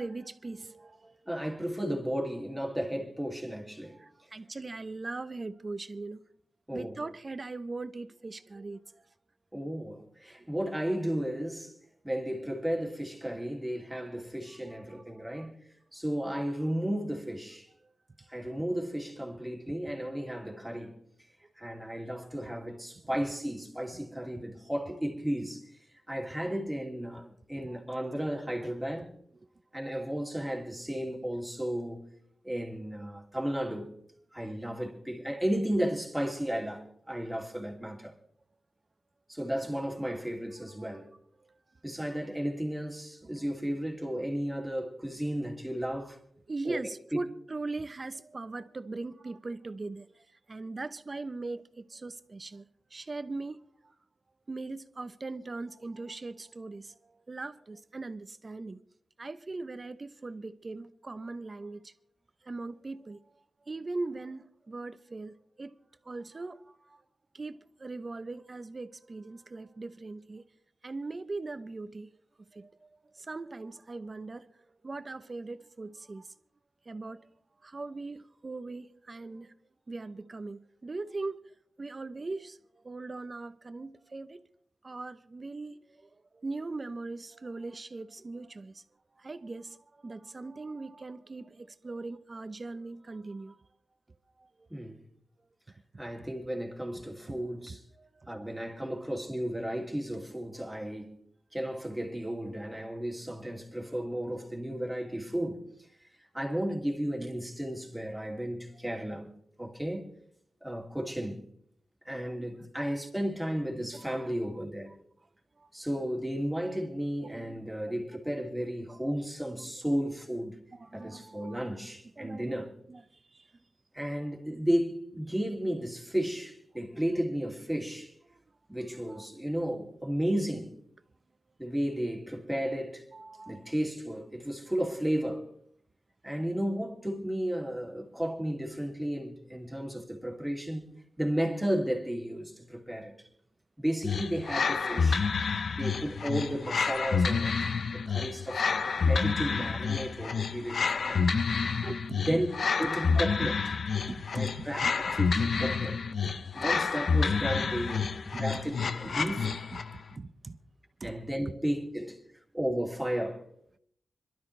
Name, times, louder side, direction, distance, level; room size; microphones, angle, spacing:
voice 1, 0.0-1.2 3.9-6.2 6.7-8.9 10.4-10.5 14.7-15.5 21.7-21.8 27.6-27.8 29.3-29.5 41.4-41.6 43.2-43.5 46.5-52.6 52.9-53.9 54.5-58.8 59.2-61.9 62.4-63.2 63.7-65.8 66.0-67.0 67.3-70.4 70.8-72.9 73.2-74.5 74.8-76.3 76.9-77.3 77.6-79.5 79.9-81.4 81.8-84.4 84.8-88.8 89.2-93.6 94.4-94.7 97.3-97.4 97.7-98.3 104.3-104.4 104.7-104.9 112.2-112.5 113.9-114.3 115.6-115.7 117.3-117.7 118.9-119.0 119.5-119.7 120.7-121.6 122.2-122.5 122.9-123.5 126.8-127.0 128.3-128.4 129.1-129.3 133.1-133.7 145.5-145.6 151.8-152.4 153.1-153.2 154.1-155.4 155.8-155.9 156.2-156.7 158.3-158.5 159.3-159.4 159.8-160.6 161.0-161.2, right 3 dB, 40° right, 0.8 m, -40 dB
voice 2, 1.3-4.0 6.7-6.9 9.5-11.7 12.0-15.6 15.9-17.7 18.3-20.9 21.6-25.6 26.1-29.1 29.7-32.0 32.4-33.9 34.3-38.1 39.3-41.1 41.8-46.2 46.6-46.9 94.7-95.0 96.0-97.8 98.3-101.1 101.5-105.6 106.3-109.3 109.6-110.1 110.6-111.4 112.0-114.9 115.7-120.6 120.9-122.7 123.9-128.1 128.7-130.7 131.6-133.0 133.5-135.5 136.2-140.9 141.2-143.3 143.8-151.4 152.2-152.5 152.8-153.5 154.3-154.9 155.2-156.0 156.5-158.1 158.4-159.5 161.0-162.2 162.5-163.4, equal, 5° right, 2.9 m, -33 dB
sound 1, 144.0-160.0, left 5 dB, 70° left, 0.7 m, -29 dB
26.0 x 12.5 x 3.3 m
wide cardioid pair, 80°, 0 cm